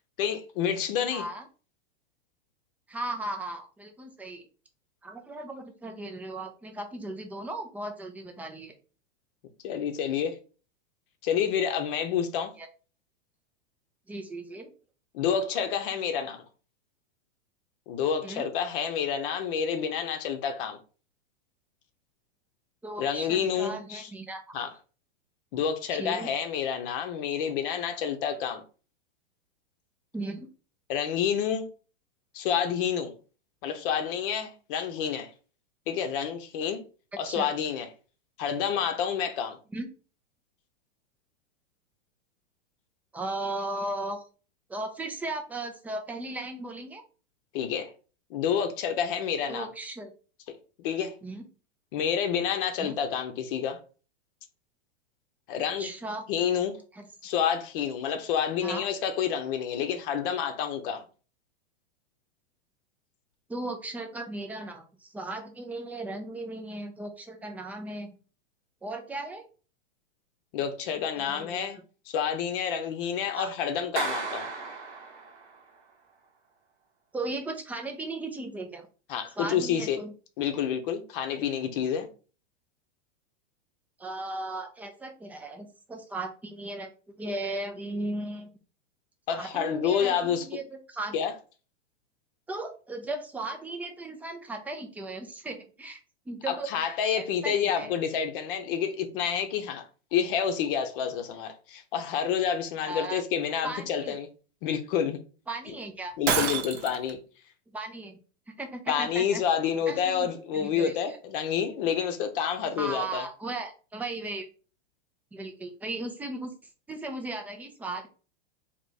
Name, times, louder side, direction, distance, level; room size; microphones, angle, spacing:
voice 1, 0.2-1.2 9.6-10.4 11.2-12.5 15.1-16.4 17.9-20.8 23.0-24.1 24.5-24.7 25.5-28.6 30.9-31.6 32.3-33.2 33.6-35.3 35.9-36.8 37.2-37.9 38.4-39.6 47.5-47.9 48.3-49.7 50.8-51.1 51.9-53.8 55.5-55.9 56.3-56.7 57.2-61.0 70.5-71.8 72.1-74.5 79.1-80.0 80.4-82.1 89.3-90.4 91.1-91.3 96.5-99.8 100.1-104.3 104.6-105.2 106.2-107.2 108.9-113.2, left 8 dB, 50° left, 0.8 m, -29 dB
voice 2, 1.1-1.4 2.9-4.5 5.0-8.7 12.6-12.7 14.1-14.7 18.2-18.5 22.8-24.6 25.9-26.3 30.1-30.5 37.3-37.5 39.7-39.9 43.1-44.2 44.7-47.0 49.5-50.1 51.2-51.4 52.8-52.9 55.8-56.2 56.9-57.1 58.6-58.8 63.5-68.2 68.8-69.4 71.2-71.7 73.4-73.5 77.1-78.9 79.4-80.1 84.0-86.9 87.2-88.5 89.3-91.2 92.5-96.0 96.3-97.9 102.8-103.2 103.6-104.2 105.5-106.1 107.7-108.2 108.6-109.4 109.9-111.2 112.8-114.5 115.3-116.5 116.9-118.1, right 2 dB, 5° right, 0.4 m, -36 dB
Clapping, 74.0-75.6, right 4 dB, 90° right, 1.4 m, -35 dB
Shatter, 106.3-107.1, right 7 dB, 60° right, 1.0 m, -27 dB
3.4 x 2.9 x 4.1 m
hypercardioid pair, 135°, 34 cm